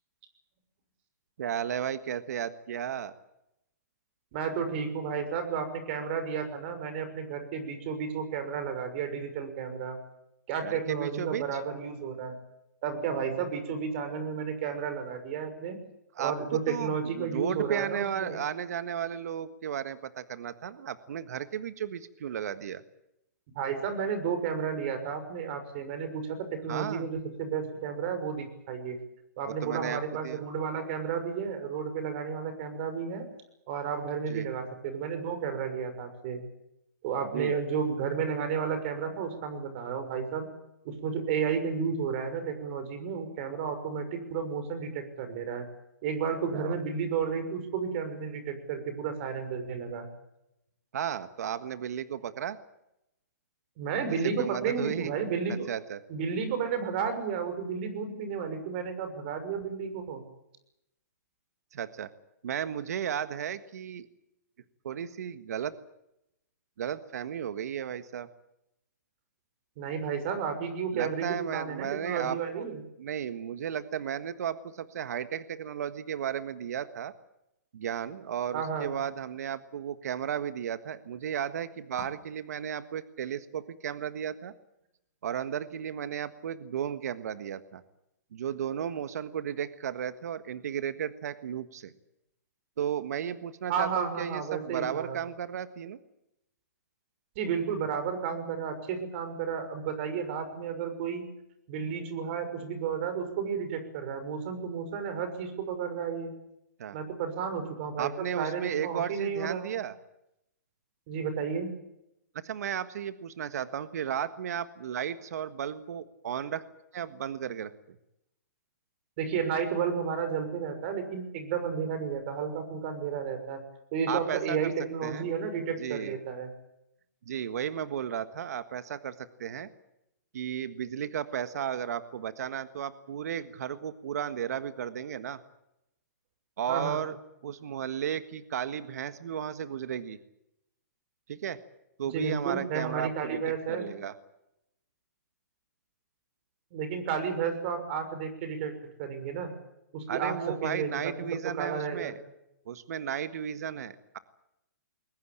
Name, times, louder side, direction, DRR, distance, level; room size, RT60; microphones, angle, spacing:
voice 1, 1.4-3.1 10.6-11.6 16.2-22.8 26.7-27.1 29.4-30.4 34.3-34.5 37.3-37.5 46.5-46.8 50.9-52.6 54.2-55.1 55.7-56.0 61.7-62.1 62.4-64.1 64.8-65.7 66.8-68.3 70.9-72.7 73.0-77.1 77.7-84.5 85.2-87.8 88.3-91.9 92.8-96.0 106.8-107.0 108.0-110.0 112.4-116.6 116.9-117.7 124.1-124.7 125.0-125.3 125.8-126.1 127.2-129.7 130.3-135.4 136.6-137.2 137.4-140.2 141.3-141.6 142.0-144.1 150.1-152.2 152.7-154.2, right 9 dB, 65° right, 12 dB, 1.5 m, -34 dB
voice 2, 4.3-10.0 10.5-12.4 12.8-15.8 16.2-18.4 23.5-29.0 29.4-33.3 33.7-36.4 37.0-40.5 40.8-45.6 46.0-50.1 53.8-55.7 56.1-60.2 69.8-72.8 78.5-78.9 93.7-95.2 97.3-101.3 101.7-106.3 106.9-109.8 111.1-111.7 119.2-123.6 123.9-126.5 136.7-137.0 142.1-143.9 146.7-148.7 149.0-149.5 149.9-150.3 150.6-151.1 151.5-152.1, right 6 dB, 40° right, 9 dB, 6.2 m, -32 dB
22.0 x 20.5 x 8.9 m, 0.84 s
hypercardioid pair, 145°, 9 cm